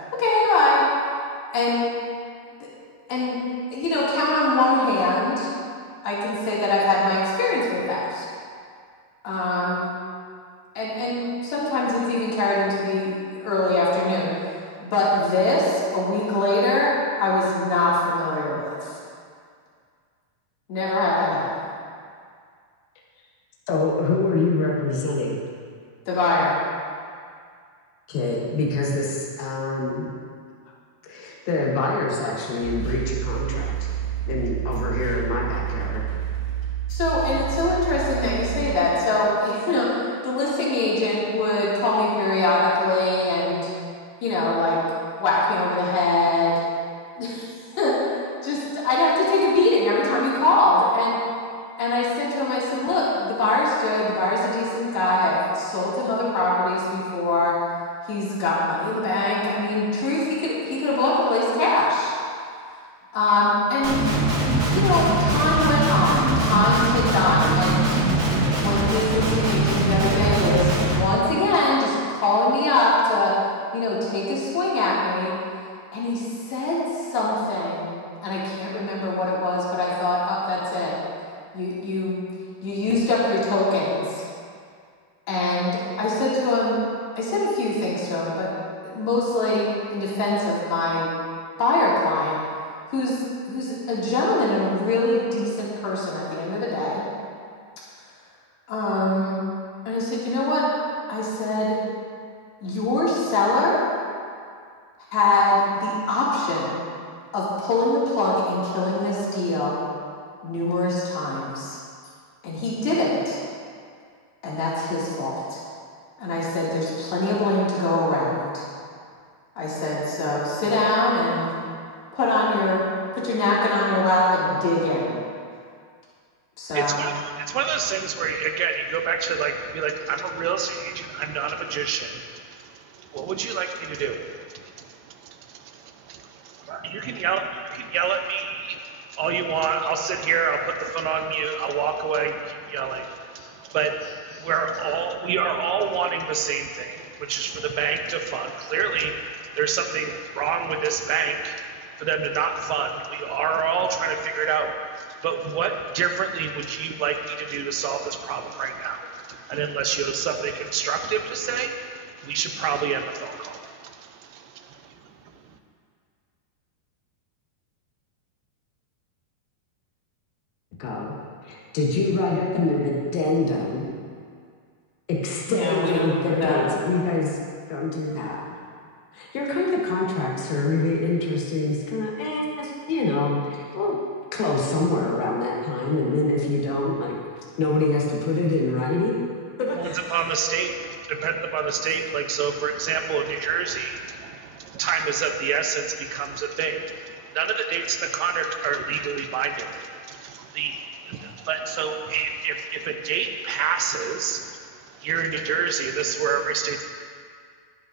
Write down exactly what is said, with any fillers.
Okay, hi. And and you know, count on one hand, I can say that I've had my experience with that. Um, and and sometimes it's even carried into the early afternoon. But this, a week later, I was not familiar with. Never had that happen. So who are you representing? The buyer. Okay, because this, um, the buyer's actually in breach of contract in, over here in my backyard. So, and it's so interesting that you say that. So, you know, the listing agent would call me periodically and, you know, like whack me over the head. Just, I'd have to take a beating every time he called. And and I said to him, I said, look, the buyer's good. The buyer's a decent guy. I've sold him other properties before. He's got money in the bank. I mean, truth, he could he could have bought the place cash. Um, and you know, time went on. Time ticked on. And when this listening the other day was once again just calling me up to, you know, take a swing at me, and he said something, and I can't remember what it was, but I thought, oh, that's it. You you you used up your tokens. And I said to him, I said a few things to him, but mostly in defense of my buyer client, who's who's a gentleman and a really decent person at the end of the day. Um, and I said, you know what? I said, your seller had the option of pulling the plug and killing this deal numerous times, and he didn't, and that's his fault. And I said, there's plenty of blame to go around. I said, so sit down and put on your put your napkin on your lap and dig in. So it's one, it's one of those things where, again, you go back to like, be like, I'm a real estate agent. I'm not a magician. What would you like me to do? You can yell, you can yell at me all you want. I'll sit here. I'll put the phone on mute. I'll walk away, keep yelling. But we're all we are all wanting the same thing, which is for the bank to fund. Clearly, there's something wrong with this bank for them to not fund. We are all trying to figure it out. But what differently would you like me to do to solve this problem right now? And unless you have something constructive to say, we should probably end the phone call. Go. Did you write up an addendum extending the dates? You guys don't do that. Your kind of contracts are really interesting. It's kind of, eh, you know, well, close somewhere around that time, and then if you don't, like, nobody has to put it in writing. Depends upon the state. Depends upon the state. Like, so for example, in New Jersey, time is of the essence becomes a thing. None of the dates in the contract are legally binding. The, but so if, if a date passes here in New Jersey, this is where every state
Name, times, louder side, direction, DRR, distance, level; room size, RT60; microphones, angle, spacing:
voice 1, 0.1-0.9 1.5-1.9 3.1-3.4 3.7-5.5 6.0-8.3 9.2-9.9 10.8-14.3 14.8-18.9 20.7-21.5 26.1-26.5 36.9-43.7 44.2-44.8 45.2-46.6 47.2-51.2 51.8-57.6 58.0-62.1 63.1-64.0 64.6-68.0 68.6-73.3 73.7-75.4 75.9-77.9 78.2-81.0 81.5-82.2 82.6-84.2 85.3-86.8 87.2-88.5 88.8-91.1 91.6-92.4 92.9-97.0 98.7-99.4 99.9-100.7 101.1-101.8 102.6-103.8 105.1-106.8 107.3-109.8 110.4-111.8 112.4-113.4 114.4-115.6 116.2-118.5 119.6-121.5 122.1-122.8 123.1-125.2 126.6-127.1 175.5-176.6, left 2 dB, 90° left, -7 dB, 4.6 m, -23 dB
voice 2, 23.7-25.4 28.1-30.1 31.0-33.9 34.3-36.0 143.4-143.5 144.3-144.5 170.8-171.1 171.4-173.9 175.1-177.4 177.7-178.4 179.1-184.0 184.3-187.2 187.6-189.2 189.6-190.4, left 3 dB, 70° left, -3 dB, 2.7 m, -25 dB
sound 1, 32.6-38.7, right 11 dB, 35° left, 4.2 m, -28 dB
Guitar, 63.8-71.0, right 2 dB, 40° right, 1.4 m, -21 dB
voice 3, 126.7-164.9 189.8-206.8, right 7 dB, 75° right, 5 dB, 2.1 m, -27 dB
20.5 x 11.0 x 2.6 m, 2.1 s
omnidirectional pair, 4.7 m